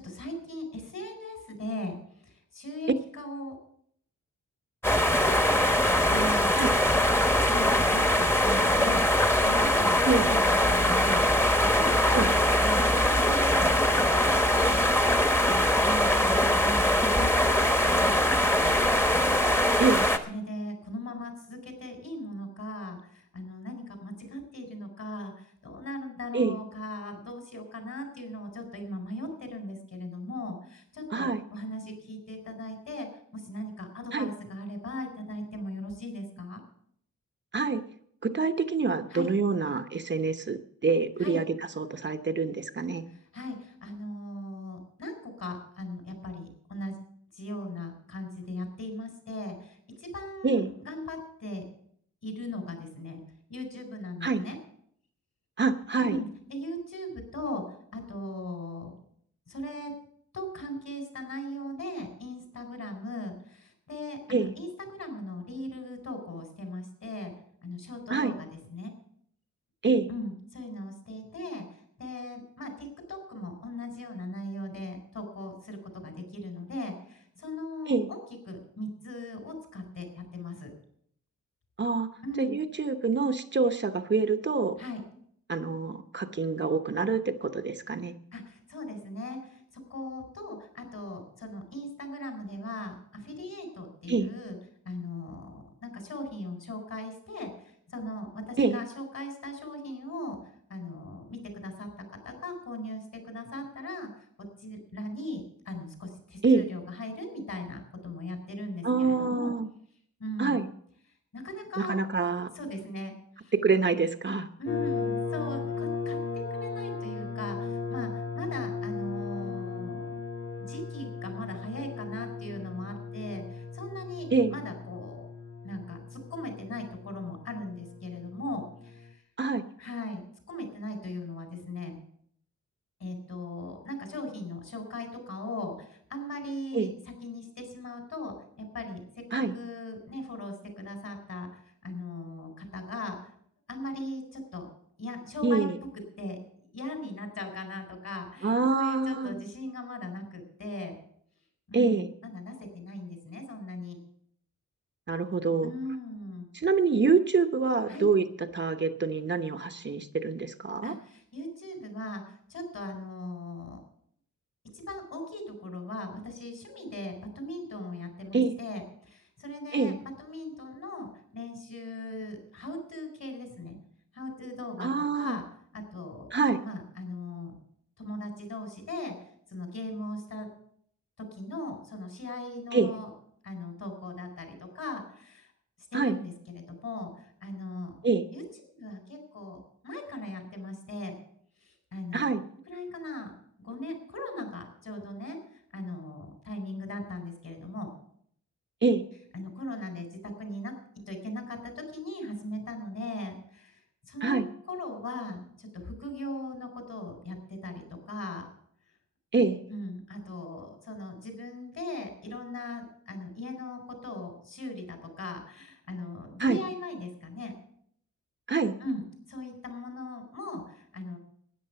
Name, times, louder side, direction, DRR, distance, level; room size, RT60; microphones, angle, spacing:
voice 1, 0.0-2.0 2.3-3.6 6.1-6.5 7.4-9.0 9.4-12.3 12.6-16.8 17.1-17.5 17.8-18.8 20.3-36.6 39.1-39.3 41.2-41.4 43.1-47.0 47.3-51.6 52.2-53.2 53.5-54.6 56.0-58.9 59.5-59.9 60.3-67.3 67.6-68.9 70.1-71.7 72.0-78.2 78.5-80.7 82.2-82.5 84.8-85.0 88.3-89.6 89.9-94.6 94.8-100.4 100.7-101.9 102.2-104.1 104.6-109.5 110.2-110.6 111.3-112.0 112.5-113.1 113.4-113.5 114.6-120.1 120.6-125.3 125.6-129.2 129.8-130.2 130.5-132.0 133.0-136.9 137.2-143.3 143.7-144.7 145.0-145.7 146.2-146.4 146.7-151.0 151.7-154.0 155.6-156.5 157.9-158.1 160.8-163.8 164.7-173.8 174.1-174.9 175.1-175.4 175.7-176.3 176.6-177.6 178.0-179.1 179.5-180.5 181.3-183.1 183.4-185.5 185.9-187.9 188.3-188.4 188.7-191.2 191.6-192.2 192.7-193.3 193.6-195.4 195.7-197.9 199.3-200.8 201.1-203.8 204.1-208.5 209.7-217.6 218.8-219.0 219.3-221.2, left 1 dB, 60° left, 5 dB, 4.4 m, -39 dB
sound 1, 4.8-20.2, left 1 dB, 10° left, 1.0 m, -22 dB
voice 2, 38.2-41.4 41.8-43.0 50.4-50.7 54.2-54.4 55.6-56.2 64.3-64.5 68.1-68.3 69.8-70.1 77.9-78.1 81.8-82.1 82.4-84.8 85.5-88.1 94.1-94.3 98.6-98.8 106.4-106.6 108.8-109.7 110.4-110.7 111.8-112.5 113.6-114.5 124.3-124.6 129.4-129.6 136.7-136.9 139.3-139.5 145.4-145.8 148.4-149.4 151.7-152.1 155.1-155.7 156.5-158.2 158.5-160.9 168.3-168.5 169.7-170.0 174.8-175.4 176.3-176.6 182.7-182.9 185.9-186.2 188.0-188.2 192.1-192.4 198.8-199.0 204.2-204.5 209.3-209.6 216.4-216.6 218.5-218.7, right 4 dB, 35° right, 9 dB, 0.8 m, -26 dB
sound 2, 114.7-129.1, left 5 dB, 40° left, 1.5 m, -37 dB
13.0 x 9.9 x 6.8 m, 0.65 s
wide cardioid pair, 130°, 30 cm